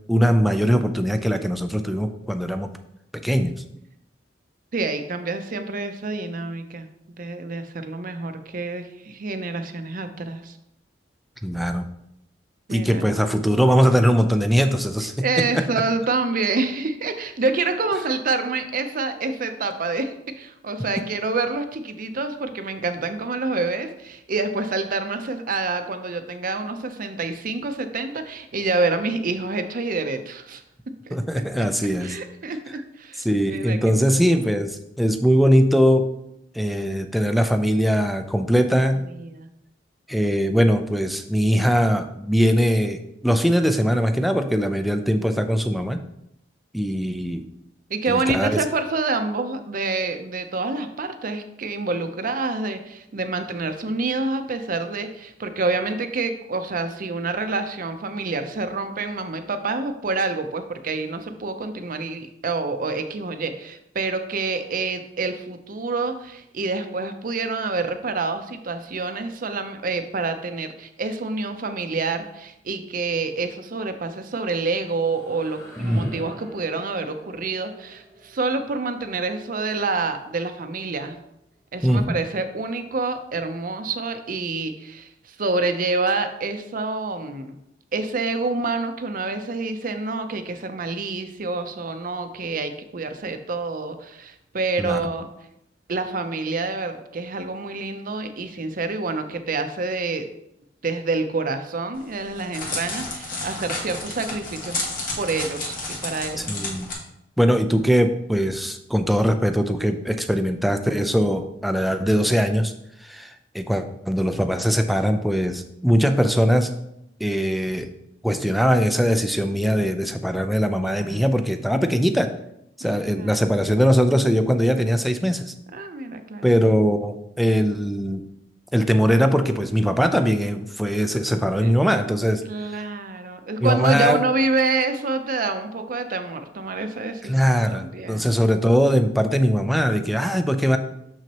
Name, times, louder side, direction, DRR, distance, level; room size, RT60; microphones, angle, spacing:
voice 1, 0.1-2.7 3.1-3.6 11.4-11.8 12.7-15.6 31.1-32.2 33.2-36.1 36.5-39.1 40.1-46.0 46.7-47.4 48.1-48.6 75.8-76.1 81.8-82.1 94.8-95.0 106.4-106.9 107.4-112.7 113.0-116.7 117.2-117.9 118.2-122.4 122.8-125.5 126.4-128.2 128.7-132.4 132.7-132.8 133.6-134.2 137.3-140.8, equal, ahead, 7 dB, 0.4 m, -21 dB
voice 2, 4.7-6.9 7.2-10.6 12.7-13.1 15.2-30.9 31.5-34.2 38.9-39.5 47.9-81.2 81.7-87.5 87.9-95.3 95.9-100.3 100.8-104.8 105.2-106.6 120.8-121.2 122.8-123.4 125.7-126.6 131.6-131.8 132.5-138.3, right 3 dB, 50° right, 8 dB, 0.6 m, -27 dB
sound 1, 74.8-80.4, equal, 20° left, 1.5 m, -45 dB
Crackle, 102.0-106.9, left 2 dB, 50° left, 1.7 m, -31 dB
6.4 x 6.0 x 2.9 m, 0.79 s
head